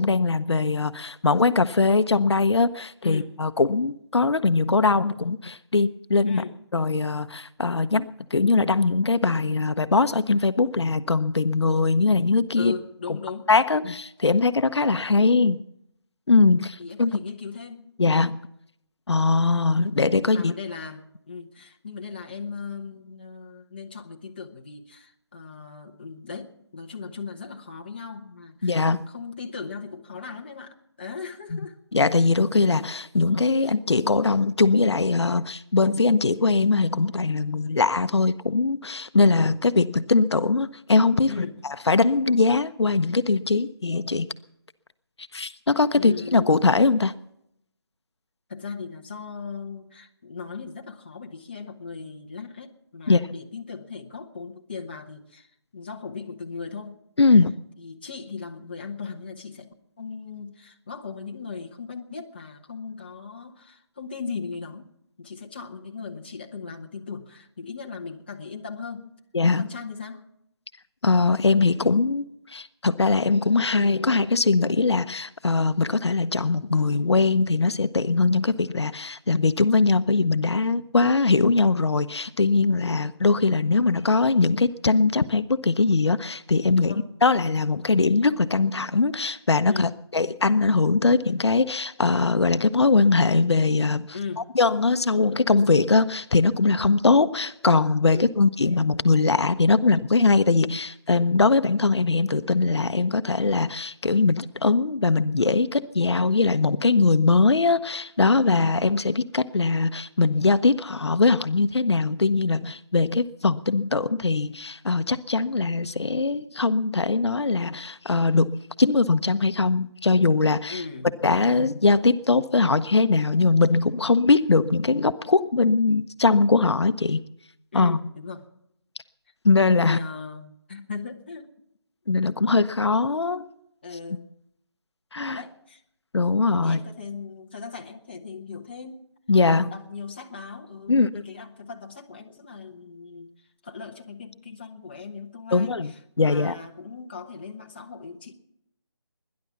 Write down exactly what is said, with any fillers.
Đang làm về, ờ, mở quán cà phê ở trong đây á, thì, Ừm. ờ, cũng có rất là nhiều cổ đông cũng đi lên mạng Ừm. rồi, ờ, ờ, nhắn, kiểu như là, đăng những cái bài, ờ, bài post ở trên Facebook là cần tìm người như thế này như thế kia Ừ, cùng đúng, hợp đúng. tác á, Ừm. thì em thấy cái đó khá là hay. Ừm, Thì em có thể nghiên cứu thêm. dạ, ờ, để để có Nhưng mà gì vấn đề là ừm, nhưng vấn đề là em, ơ, ơ, nên chọn người tin tưởng bởi vì, ờ, ừm, đấy, nói chung nói chung là rất là khó với nhau, mà Dạ. không tin tưởng nhau thì cũng khó làm lắm em ạ. Đó. Dạ, tại vì đôi khi là những cái anh chị cổ đông chung với lại, ờ, bên phía anh chị của em á thì cũng toàn là người lạ thôi, cũng nên là cái việc mà tin tưởng á, em hông biết là Ừm. phải đánh giá qua những cái tiêu chí gì hả chị? Nó có cái tiêu chí nào Ừm. cụ thể hông ta? Thật ra thì là do nói thì rất là khó, bởi vì khi em gặp người lạ ấy, Dạ. mà để tin tưởng có thể góp vốn góp tiền vào thì do khẩu vị của từng người thôi. Ừm. Thì chị thì là một người an toàn nên là chị sẽ không góp vốn với những người không quen biết và không có thông tin gì về người đó. Chị sẽ chọn những cái người mà chị đã từng làm và tin tưởng, thì ít nhất là mình cũng cảm thấy yên tâm hơn. Dạ. Còn Trang thì sao? Ờ, em thì cũng thật ra là em cũng hay có hai cái suy nghĩ là, ờ, mình có thể là chọn một người quen thì nó sẽ tiện hơn trong cái việc là làm việc chung với nhau, bởi vì mình đã quá hiểu nhau rồi. Tuy nhiên là đôi khi là nếu mà nó có những cái tranh chấp hay bất kỳ cái gì á, thì em nghĩ đó lại là một cái điểm rất là căng thẳng và nó có Ừm. thể ảnh ảnh hưởng tới những cái, ờ, gọi là, cái mối quan hệ về, ờ, cá Ừm. nhân á, sau cái công việc á, thì nó cũng là không tốt. Còn về cái Đúng. phương diện mà một người lạ thì nó cũng là một cái hay, tại vì, ờm, đối với bản thân em thì em tự tin là em có thể là, kiểu như, mình thích ứng và mình dễ kết giao với lại một cái người mới á. Đó, và em sẽ biết cách là mình giao tiếp họ với họ như thế nào. Tuy nhiên là về cái phần tin tưởng thì, ờ, chắc chắn là sẽ không thể nói là, ờ, được chín mươi phần trăm hay không. Cho dù là Ừm. mình đã giao tiếp tốt với họ như thế nào, nhưng mà mình cũng không biết được những cái góc khuất bên trong của họ á chị. Ờ. Ừm, đúng rồi. Nên Thì, là ờ nên là cũng hơi khó. Ừ. Đấy. Đúng Thì rồi. em có thể thời gian rảnh em có thể tìm hiểu thêm, Dạ. đọc nhiều sách báo, ừ, Ừm. cái đọc cái phần đọc sách của em cũng rất là, ừm, thuận lợi cho cái việc kinh doanh của em nếu tương Đúng lai. rồi, dạ, dạ. Và cũng có thể lên mạng xã hội chị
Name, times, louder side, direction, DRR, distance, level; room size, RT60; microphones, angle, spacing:
voice 1, 0.0-6.4 6.7-12.7 13.5-15.6 16.3-17.1 18.0-18.4 19.1-20.5 28.6-29.1 31.5-31.6 31.9-41.5 41.9-44.3 45.3-47.1 53.1-53.3 57.2-57.5 69.3-69.7 71.0-72.2 72.5-86.9 87.2-94.1 94.6-120.8 121.2-127.2 127.7-128.0 129.4-130.0 132.1-133.4 135.1-135.4 136.1-136.8 139.3-139.7 140.9-141.1 145.5-145.9 146.2-146.6, left 3 dB, 80° left, 12 dB, 0.8 m, -21 dB
voice 2, 3.0-3.3 6.2-6.6 12.5-13.5 16.8-17.9 20.2-31.8 33.6-33.7 41.3-41.6 45.9-46.7 48.5-57.0 57.8-59.7 60.0-64.9 65.2-69.1 69.5-70.3 82.8-83.0 86.7-87.0 89.7-89.9 94.1-94.5 98.1-98.3 108.4-108.7 120.7-121.1 127.7-128.4 129.7-131.5 133.8-134.3 135.2-135.8 136.5-139.0 139.7-143.3 143.6-145.9 146.2-148.3, left 5 dB, 25° left, 2 dB, 1.0 m, -38 dB
18.0 x 10.5 x 7.1 m, 0.78 s
figure-of-eight pair, 175°, 14 cm